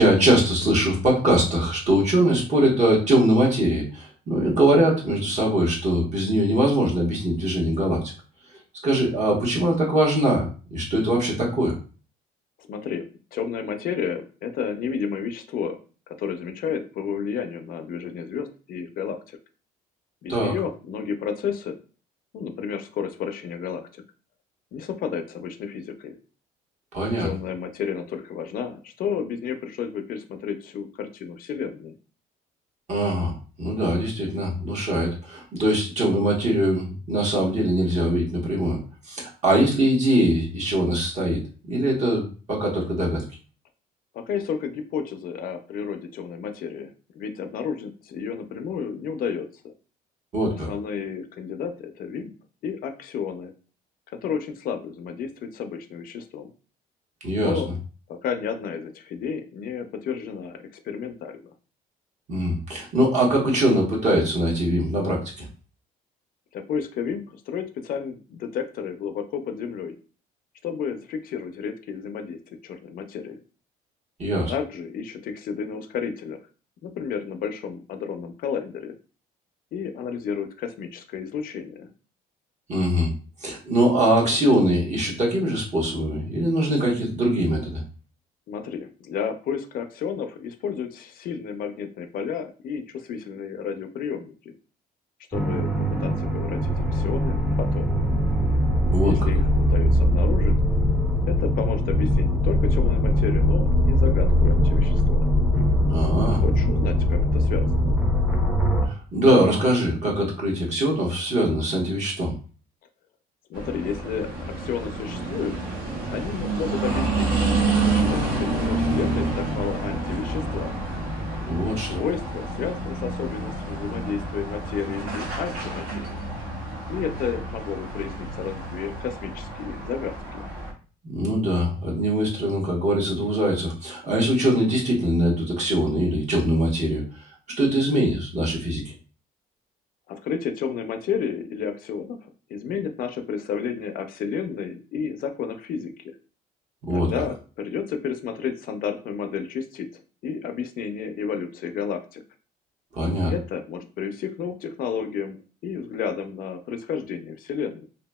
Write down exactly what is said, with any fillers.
Я часто слышу в подкастах, что ученые спорят о темной материи. Ну и говорят между собой, что без нее невозможно объяснить движение галактик. Скажи, а почему она так важна? И что это вообще такое? Смотри, темная материя– это невидимое вещество, которое замечает по его влиянию на движение звезд и галактик. Без Так, нее многие процессы, ну, например, скорость вращения галактик, не совпадают с обычной физикой. понятно. Темная материя настолько важна, что без нее пришлось бы пересмотреть всю картину Вселенной. А, ну да, действительно, внушает. То есть темную материю на самом деле нельзя увидеть напрямую. А есть ли идеи, из чего она состоит? Или это пока только догадки? Пока есть только гипотезы о природе темной материи, ведь обнаружить ее напрямую не удается. Вот как. Основные кандидаты– это ВИМП и аксионы, которые очень слабо взаимодействуют с обычным веществом. Но Ясно. пока ни одна из этих идей не подтверждена экспериментально. М. Ну, а как ученые пытаются найти ВИМ на практике? Для поиска ВИМП строят специальные детекторы глубоко под землей, чтобы зафиксировать редкие взаимодействия черной материи. Ясно. Также ищут их следы на ускорителях, например, на Большом адронном коллайдере, и анализируют космическое излучение. Мгм. Ну, а аксионы ищут такими же способами? Или нужны какие-то другие методы? Смотри, для поиска аксионов используют сильные магнитные поля и чувствительные радиоприемники, чтобы попытаться превратить аксионы в фотоны. Вот Если как. их удается обнаружить, это поможет объяснить не только темную материю, но и загадку антивещества. Ага. Хочешь узнать, как это связано? Да, расскажи, как открытие аксионов связано с антивеществом. Смотри, если аксионы существуют, они могут объяснить, почему в Вселенной так мало антивещества. Вот что. Свойства связаны с особенностями взаимодействия материи и антиматерии. И это могло бы прояснить сразу две космические загадки. Ну да, одним выстрелом, как говорится, двух зайцев. А если ученые действительно найдут аксионы или темную материю, что это изменит в нашей физике? Открытие темной материи или аксионов изменит наше представление о Вселенной и законах физики. Вот Тогда как. придется пересмотреть стандартную модель частиц и объяснение эволюции галактик. Понятно. Это может привести к новым технологиям и взглядам на происхождение Вселенной.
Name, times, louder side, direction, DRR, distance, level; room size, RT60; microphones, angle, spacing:
voice 1, 0.0-8.1 8.8-10.4 10.7-11.7 20.3-20.5 26.9-27.3 32.9-33.3 33.6-38.8 39.1-43.2 50.3-50.7 57.2-57.6 62.3-65.5 74.2-74.5 82.7-83.1 83.4-87.8 98.9-99.1 105.9-106.4 108.8-112.3 121.4-122.0 131.0-137.0 137.6-138.9 146.9-147.1 152.9-153.3, right 1 dB, 45° right, -2 dB, 1.1 m, -22 dB
voice 2, 12.7-15.8 16.2-19.4 20.2-21.8 22.3-24.0 24.7-26.2 27.2-32.0 44.1-49.5 50.5-52.3 52.6-53.5 54.2-56.5 57.4-57.7 58.1-61.4 66.5-70.0 70.6-73.4 74.5-76.4 76.8-78.9 79.7-81.9 88.5-94.5 95.3-98.0 99.0-100.5 101.3-105.2 106.2-108.0 113.5-115.5 116.1-117.3 117.9-120.8 121.6-126.2 126.9-130.5 140.1-145.9 146.9-149.9 150.2-152.2 153.3-157.9, left 7 dB, 60° left, 7 dB, 0.4 m, -31 dB
sound 1, 95.3-108.9, left 1 dB, 5° right, 0.5 m, -21 dB
sound 2, 113.5-130.7, right 2 dB, 65° right, 1.0 m, -28 dB
2.7 x 2.6 x 2.2 m, 0.37 s
cardioid pair, 110°, 17 cm